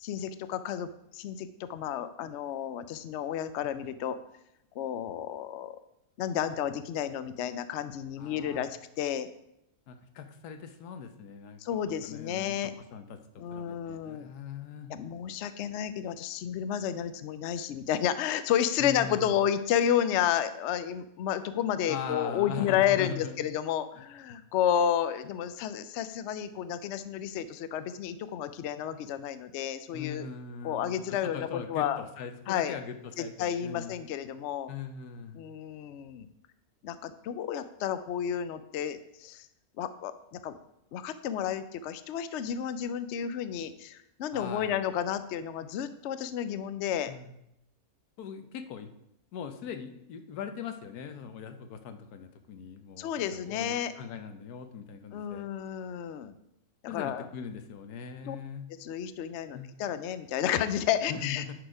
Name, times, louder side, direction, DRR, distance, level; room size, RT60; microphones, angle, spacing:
voice 1, 0.0-4.2 4.8-5.8 6.2-9.3 11.6-12.7 13.4-14.3 14.9-30.3 30.6-32.0 32.5-32.8 33.2-34.7 35.3-36.3 36.8-39.5 39.8-40.6 40.9-47.1 53.0-53.9 55.1-56.3 56.8-57.2 58.3-58.4 58.8-61.5, left 9 dB, 65° left, 12 dB, 0.7 m, -31 dB
voice 2, 8.2-8.6 9.9-11.6 12.0-12.6 12.9-13.2 13.5-14.9 18.8-19.3 21.9-23.3 29.9-33.9 34.7-35.4 44.3-44.8 47.1-47.3 48.2-48.9 49.3-53.1 53.5-55.5 56.9-58.7 59.5-59.7 61.1-61.5, left 6 dB, 85° left, 8 dB, 1.3 m, -40 dB
10.0 x 5.0 x 4.8 m, 0.81 s
omnidirectional pair, 1.6 m